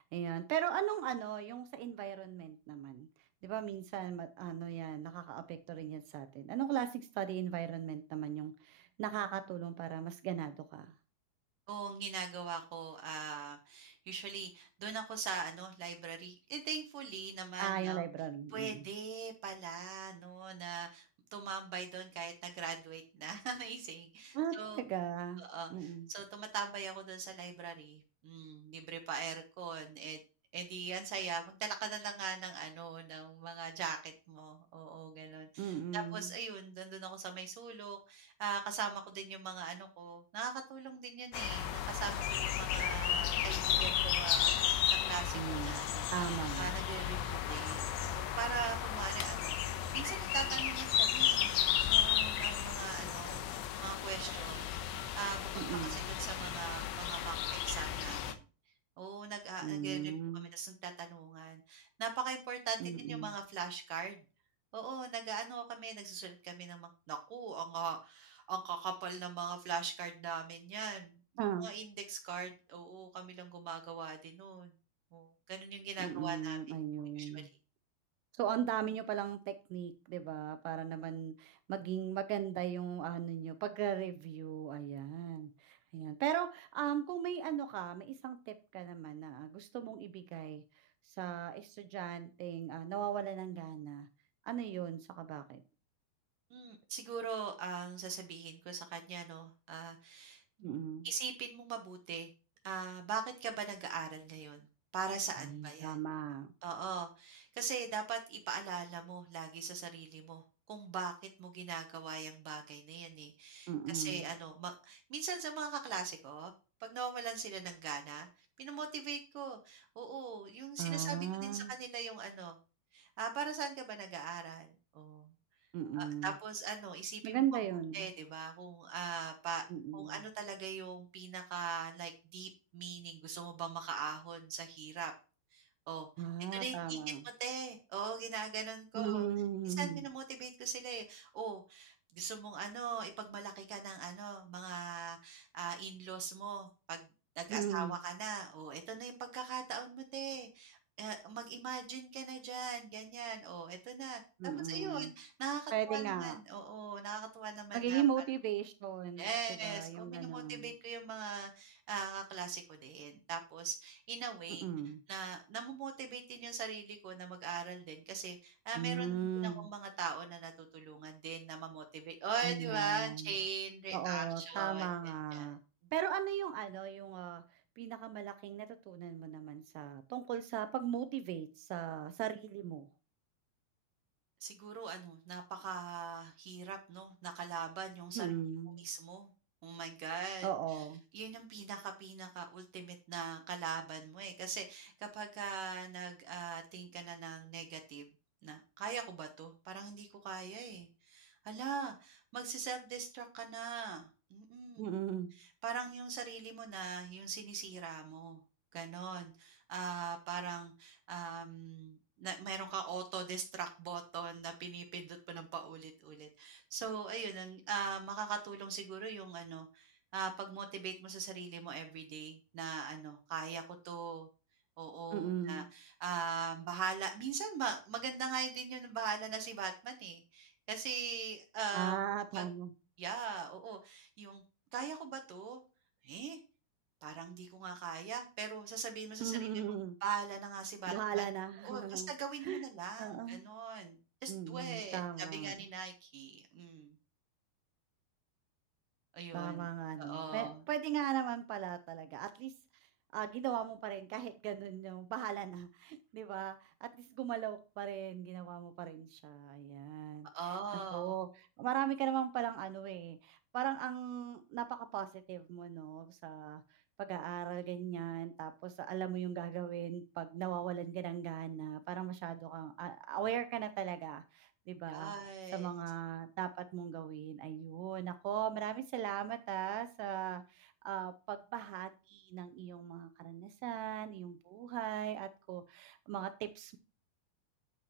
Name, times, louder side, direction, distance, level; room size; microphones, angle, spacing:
voice 1, 0.0-3.1 3.4-11.0 17.6-18.8 24.3-25.4 25.7-26.1 35.6-36.3 45.3-45.8 46.1-46.7 55.6-56.1 59.6-60.5 62.8-63.3 71.4-71.7 76.0-77.5 78.3-94.1 94.4-95.6 100.6-101.1 105.4-106.5 113.7-114.3 120.8-121.7 125.7-126.3 127.2-128.1 129.7-130.2 136.2-137.2 139.0-140.0 147.5-148.0 154.4-155.1 155.7-156.4 157.7-159.3 159.6-160.7 164.6-165.0 168.8-169.7 172.4-173.3 173.9-175.6 175.9-177.4 177.8-182.9 188.2-188.9 190.4-191.0 204.8-205.3 225.1-225.7 231.7-232.7 239.2-240.0 240.9-242.1 242.4-242.7 243.0-243.4 244.3-245.5 249.3-252.5 252.8-260.6 260.9-275.1 275.5-286.8, right 11 dB, 90° right, 2.8 m, -38 dB
voice 2, 11.7-18.0 18.5-24.8 25.4-30.2 30.5-46.1 46.6-58.4 59.0-60.1 60.4-64.2 64.7-71.2 71.6-74.7 75.1-77.4 96.5-100.4 101.0-102.3 102.6-104.7 104.9-106.0 106.6-116.5 116.8-118.3 118.6-122.6 122.9-125.3 126.0-127.5 127.9-129.6 129.9-135.1 135.5-136.1 136.5-137.0 137.2-139.3 139.7-147.0 147.4-158.0 159.2-164.6 165.1-175.5 184.4-188.3 188.8-189.3 189.6-190.5 191.1-198.1 198.4-204.8 205.4-208.4 208.7-224.3 224.8-232.0 232.3-232.5 233.0-234.4 234.7-235.6 236.0-236.4 237.0-239.5 240.0-241.3 241.6-246.9 249.1-249.7 250.0-250.6 260.3-261.1 274.9-275.7, right 6 dB, 65° right, 2.3 m, -41 dB
sound 1, 41.3-58.3, left 11 dB, 85° left, 3.2 m, -34 dB
11.0 x 8.5 x 3.0 m
omnidirectional pair, 4.8 m